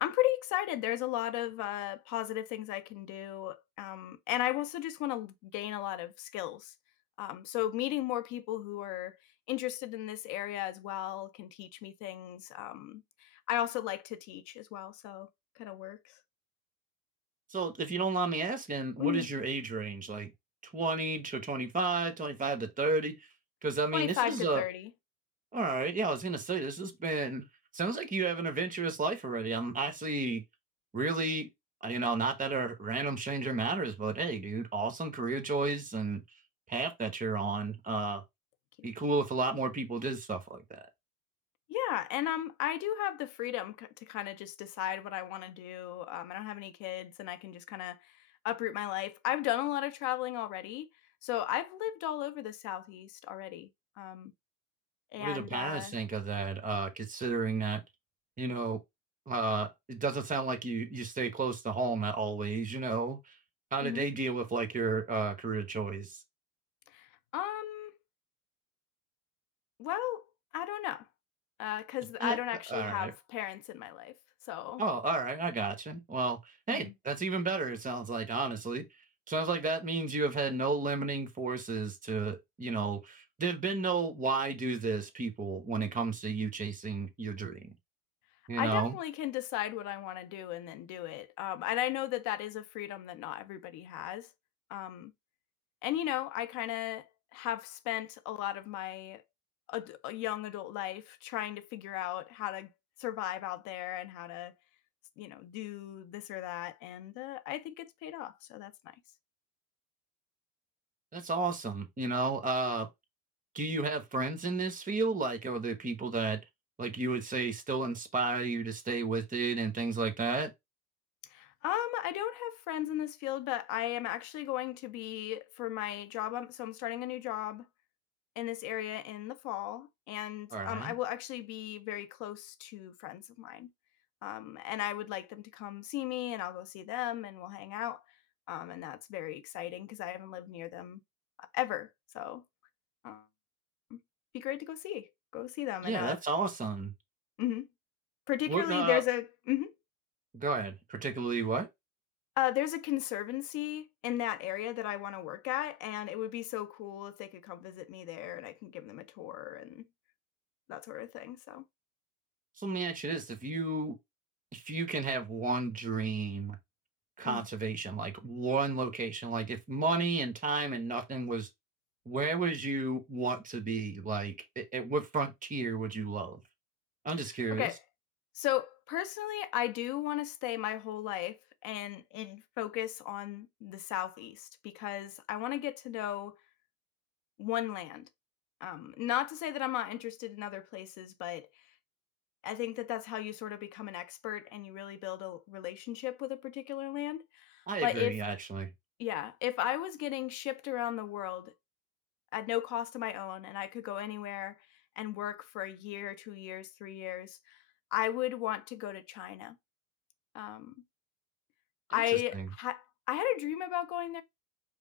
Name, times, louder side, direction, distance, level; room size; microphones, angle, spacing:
voice 1, 0.0-6.7 7.2-9.2 9.5-15.3 15.6-16.2 19.0-19.3 23.9-24.9 38.8-38.9 41.7-48.2 48.4-50.9 51.2-53.7 54.0-54.3 55.1-55.9 63.8-64.1 66.9-68.0 69.8-70.2 70.5-71.1 71.6-74.1 74.5-74.8 76.7-76.9 88.6-94.3 94.7-95.1 95.8-99.2 99.7-102.7 103.0-104.5 105.2-108.9 121.3-127.7 128.4-133.7 134.2-138.0 138.5-141.0 141.4-141.9 142.1-142.4 143.0-143.2 143.9-144.0 144.3-146.2 147.4-147.7 148.3-149.7 152.4-159.8 160.7-161.6 167.2-167.5 177.5-177.8 178.3-186.4 187.4-188.1 188.6-191.5 192.4-198.2 199.0-201.5 202.3-204.6 205.0-207.6 207.9-209.6 210.3-210.7 211.9-214.2, left 14 dB, 40° left, 0.7 m, -36 dB
voice 2, 17.5-20.3 20.7-23.2 23.6-24.6 25.5-27.4 27.7-30.4 30.9-31.5 31.8-36.2 36.7-38.2 38.8-40.8 55.2-57.8 58.4-58.8 59.3-63.2 63.7-66.2 72.2-72.4 72.7-73.1 74.8-76.4 76.7-78.8 79.3-87.7 88.5-89.0 111.1-112.9 113.5-116.4 116.8-120.5 130.5-130.9 145.8-146.9 148.5-149.0 150.3-151.7 162.6-164.0 164.5-166.6 167.2-171.5 172.1-176.4 177.0-177.7 197.7-198.7 211.9-212.0 212.3-212.5, right 3 dB, 20° right, 1.0 m, -32 dB
5.0 x 2.1 x 4.7 m
hypercardioid pair, 80°, 45 cm